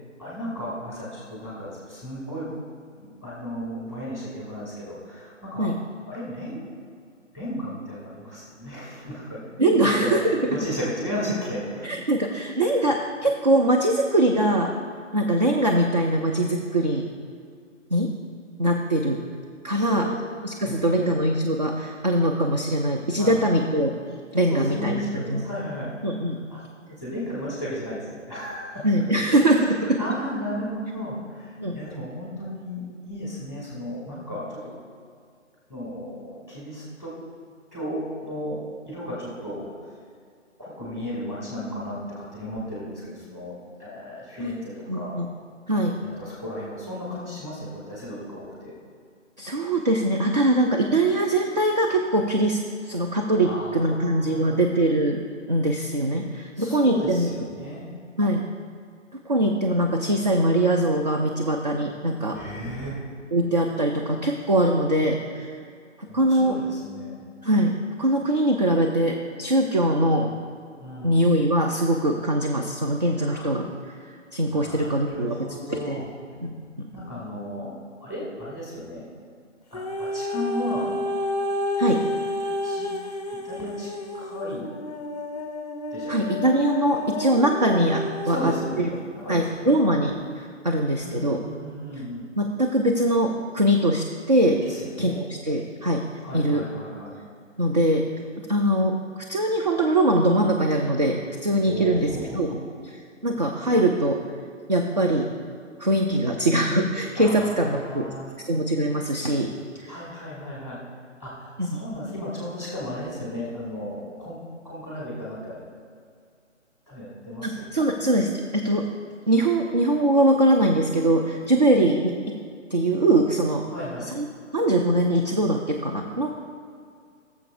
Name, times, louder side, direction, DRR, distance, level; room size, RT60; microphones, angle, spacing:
voice 1, 0.2-2.5 3.0-5.7 6.1-6.6 7.3-11.9 19.7-20.3 20.6-21.1 23.2-23.4 24.5-26.0 26.5-26.6 26.9-29.0 29.6-34.7 35.7-37.2 37.7-39.9 40.6-45.2 46.0-48.7 53.4-54.6 56.6-57.9 62.3-63.0 66.1-67.2 70.8-71.2 73.2-73.7 74.5-76.1 76.9-79.1 79.7-81.0 82.6-82.9 83.4-83.9 84.1-84.7 85.9-86.3 88.2-89.7 91.0-92.3 94.6-95.2 96.2-97.1 101.6-102.6 103.3-103.4 107.2-108.3 109.9-110.8 111.2-115.6 116.9-117.8 123.7-124.1, equal, 10° right, -8 dB, 2.1 m, -34 dB
voice 2, 9.6-10.2 11.8-14.8 15.1-17.1 17.9-18.1 18.6-19.2 19.6-20.1 20.4-23.9 24.3-25.4 26.0-26.4 28.8-30.0 31.6-31.8 44.4-44.6 44.9-45.3 45.7-46.2 49.4-55.2 55.5-57.3 58.2-58.5 59.1-62.4 63.3-65.5 66.0-66.6 67.4-70.3 71.0-73.7 74.3-75.5 75.9-76.0 76.4-76.9 81.8-82.0 86.1-88.9 89.3-91.4 92.4-94.6 95.0-96.1 96.3-96.6 97.6-98.1 98.5-99.0 99.3-102.1 102.4-102.5 103.2-104.2 104.7-105.3 105.8-110.0 111.6-111.8 117.4-118.9 119.3-122.4 122.7-123.7 124.1-124.3 124.5-126.3, right 1 dB, 35° right, 2 dB, 0.4 m, -22 dB
sound 1, 79.7-88.8 89.5-89.6, left 1 dB, 35° left, 0.4 m, -30 dB
18.0 x 6.9 x 2.5 m, 2.2 s
figure-of-eight pair, 145°, 38 cm